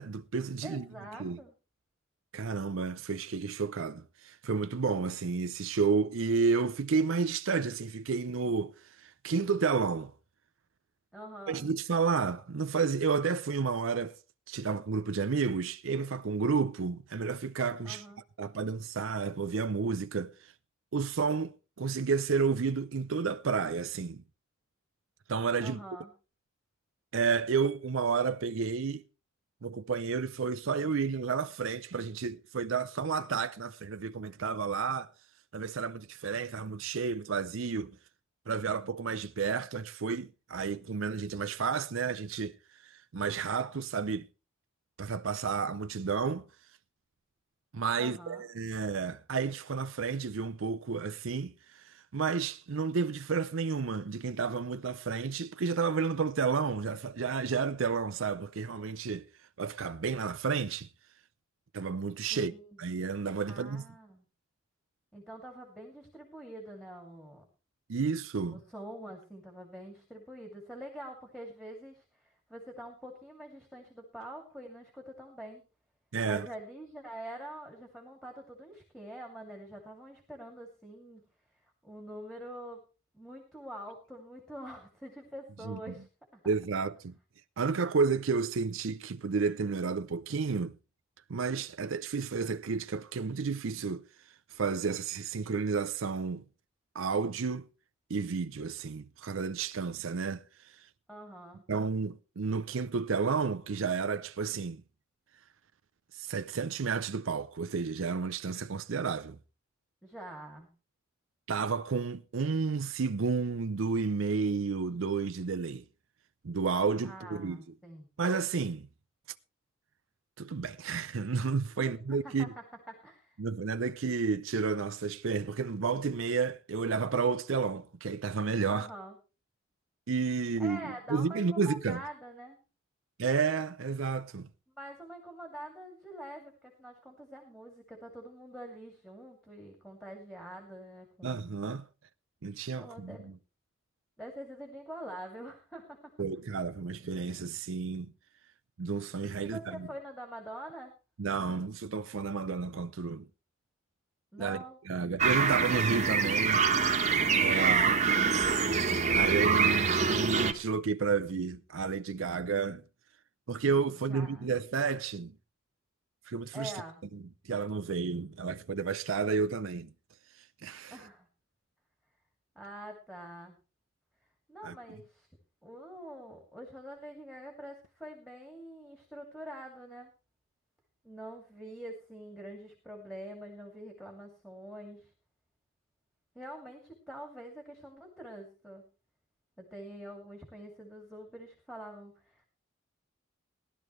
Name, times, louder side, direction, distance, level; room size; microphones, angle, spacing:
voice 1, 0.0-0.9 1.2-1.4 2.3-10.1 11.5-14.2 14.5-18.0 18.4-20.5 20.9-21.5 21.8-24.2 25.3-25.8 27.1-29.0 29.6-35.1 35.5-38.0 38.5-42.5 42.8-44.3 45.0-46.5 47.7-59.3 59.6-60.9 61.7-62.5 62.8-63.8 67.9-68.6 76.1-76.5 85.6-85.8 86.5-87.1 87.6-90.7 91.3-94.0 94.5-96.4 96.9-97.7 98.1-100.8 101.7-104.8 106.1-109.4 111.5-115.8 116.4-117.6 118.2-118.9 120.4-122.5 123.4-128.9 130.1-132.0 133.2-134.5 141.2-141.8 142.4-143.3 146.2-148.1 148.8-149.9 151.2-153.3 154.4-154.6 154.9-156.6 157.1-157.9 159.1-162.8 163.5-165.3 166.3-166.7 167.4-169.9 170.3-171.0 174.6-174.7, right 5 dB, 80° right, 0.5 m, -31 dB
voice 2, 0.6-1.5 11.1-11.6 17.8-18.2 25.6-26.1 48.0-48.4 62.3-62.7 63.5-64.2 65.1-67.4 68.5-75.6 76.2-81.2 81.6-82.8 83.1-86.4 101.1-101.6 110.0-110.7 117.0-118.1 121.8-123.4 128.7-129.2 130.6-132.6 134.8-141.5 142.8-143.3 144.2-146.1 149.4-150.9 154.3-154.8 157.5-158.7 164.0-164.5 166.5-167.0 170.9-171.3 172.6-173.5 174.5-175.3 175.6-180.1 181.0-185.1 186.3-188.8 189.6-192.4, right 1 dB, ahead, 2.5 m, -45 dB
sound 1, 155.2-160.5, right 5 dB, 35° right, 1.3 m, -25 dB
18.5 x 12.5 x 3.2 m
head